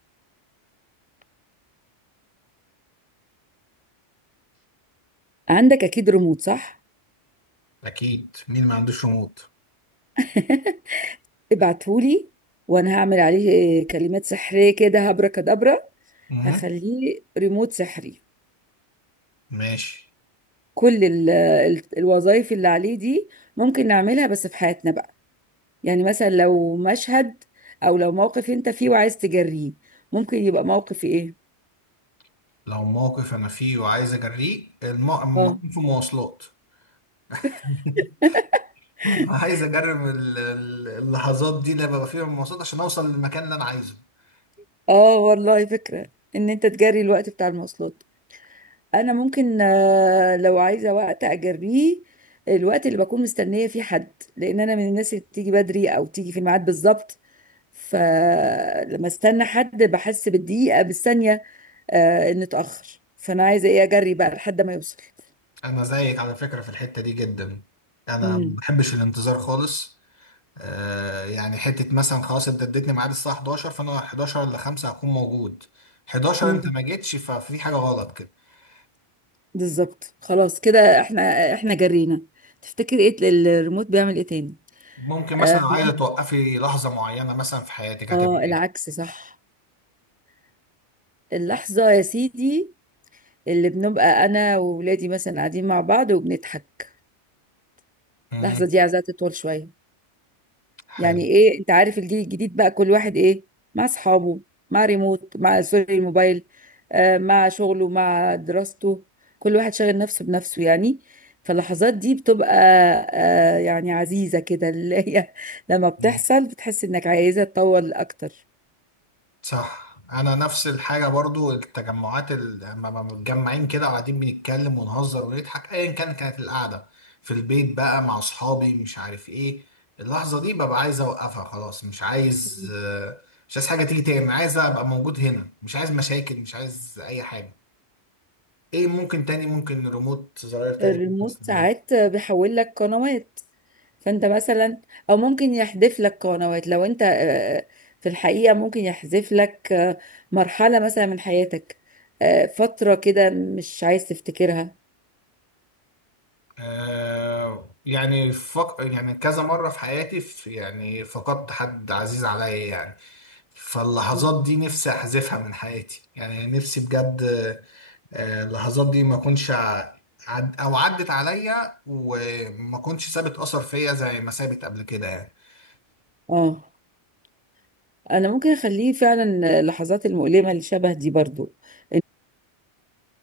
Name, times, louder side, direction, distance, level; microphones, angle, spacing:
voice 1, 5.5-6.7 10.2-11.2 11.5-12.3 12.7-15.9 16.4-18.1 20.8-25.1 25.8-27.3 27.6-29.7 30.1-31.3 35.4-35.5 37.4-37.6 38.0-38.7 39.0-39.6 44.9-46.1 46.3-47.9 48.5-48.6 48.9-52.0 52.5-54.1 54.4-57.1 57.8-63.0 63.2-65.1 68.2-68.5 76.4-76.6 79.5-79.9 80.2-82.2 82.6-84.5 84.8-85.0 85.4-85.6 88.1-89.3 91.3-92.7 93.5-96.9 98.4-99.7 101.0-103.4 103.7-104.4 104.7-106.4 106.9-109.0 109.4-111.0 111.5-118.3 140.8-143.2 144.1-147.6 148.0-151.6 152.2-154.7 176.3-176.6 178.1-182.0, right 1 dB, 5° right, 1.2 m, -19 dB
voice 2, 7.8-9.5 16.3-16.7 19.5-20.0 32.7-36.5 37.3-38.1 39.0-44.0 65.6-67.6 68.1-69.9 70.6-75.7 76.1-78.3 85.0-88.6 98.3-98.7 100.9-101.2 116.0-116.2 119.4-129.6 130.0-133.2 133.5-137.5 138.7-141.7 156.6-175.3 175.6-175.7, left 1 dB, 35° left, 4.4 m, -24 dB
omnidirectional pair, 1.2 m